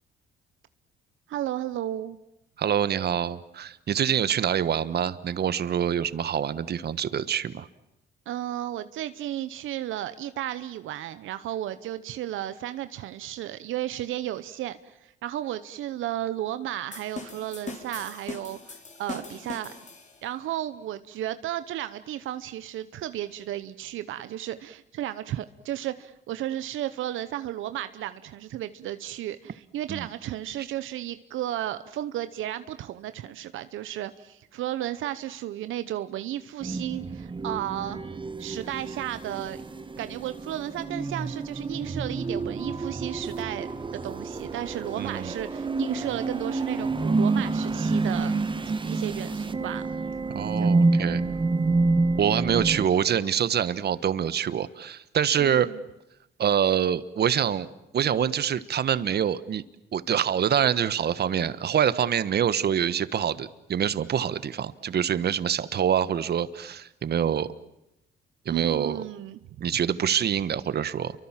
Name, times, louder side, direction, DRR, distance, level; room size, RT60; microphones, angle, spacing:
voice 1, 1.3-2.2 8.3-19.7 20.2-38.0 38.4-39.6 40.0-48.3 48.9-49.8 50.6-50.7 55.4-55.8 68.5-69.4, right 12 dB, 80° right, 12 dB, 0.9 m, -34 dB
voice 2, 2.6-7.7 29.9-30.1 45.0-45.3 50.3-51.2 52.2-55.7 56.4-57.7 57.9-59.6 59.9-67.5 68.4-69.0 69.6-71.1, right 9 dB, 55° right, 15 dB, 1.3 m, -25 dB
sound 1, 16.9-20.3, left 4 dB, 35° left, 4.4 m, -40 dB
sound 2, 36.6-52.9, right 3 dB, 25° right, 1.5 m, -28 dB
29.5 x 24.0 x 7.5 m, 0.86 s
cardioid pair, 90°, 20 cm